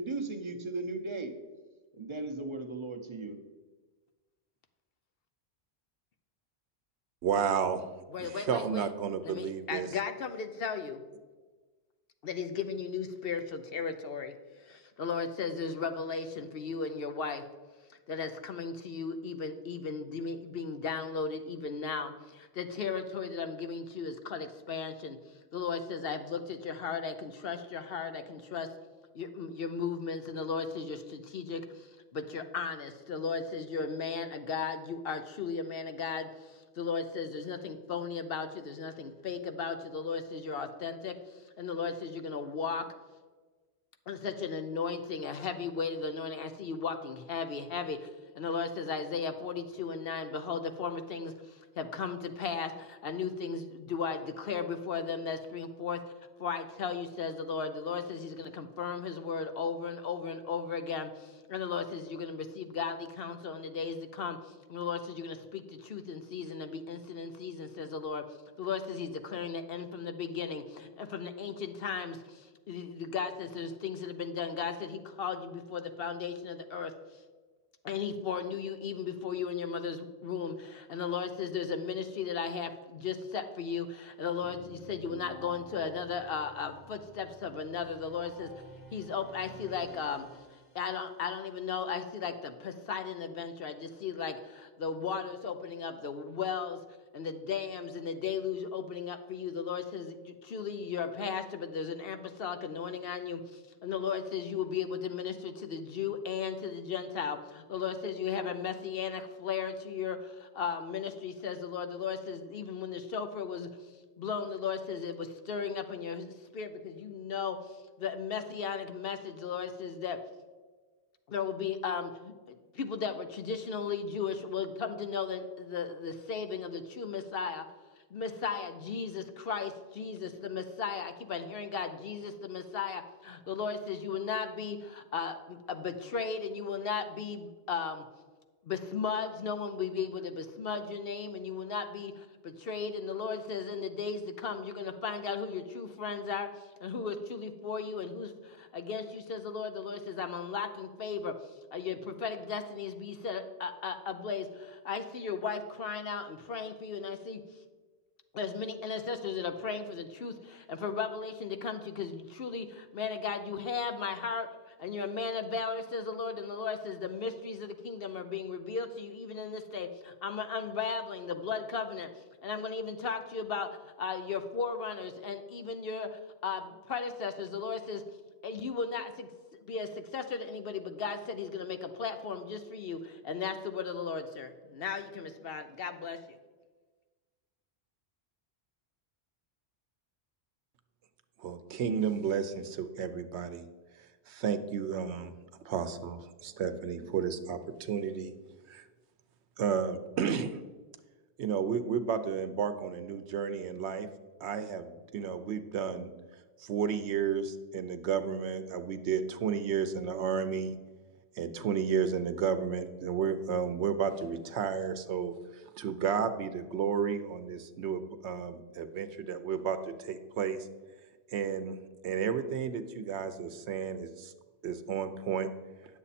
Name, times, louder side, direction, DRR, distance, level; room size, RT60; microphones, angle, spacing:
voice 1, 0.0-1.3 1.9-3.4, right 3 dB, 30° right, 4 dB, 0.7 m, -36 dB
voice 2, 7.2-7.8 8.2-9.9 191.4-193.7 194.3-195.3 195.6-198.3 198.7-198.9 199.6-200.6 201.4-204.1 204.4-206.1 206.6-210.8 211.4-220.7 221.3-221.8 222.0-224.3 224.6-225.5, right 7 dB, 80° right, 10 dB, 0.9 m, -32 dB
voice 3, 8.1-8.9 9.2-11.0 12.2-17.4 18.1-25.2 25.5-28.7 29.1-42.9 44.1-48.1 48.3-56.0 56.4-68.2 68.6-76.9 77.8-88.5 88.9-90.3 90.7-96.8 97.1-113.7 114.2-120.2 121.3-127.6 128.1-138.0 138.6-151.3 151.7-157.4 158.3-172.1 172.4-178.0 178.4-179.3 179.6-186.4, left 6 dB, 65° left, 7 dB, 0.9 m, -36 dB
sound 1, 84.4-91.2, right 1 dB, 40° left, 1.4 m, -52 dB
10.0 x 7.1 x 4.2 m, 1.3 s
omnidirectional pair, 1.1 m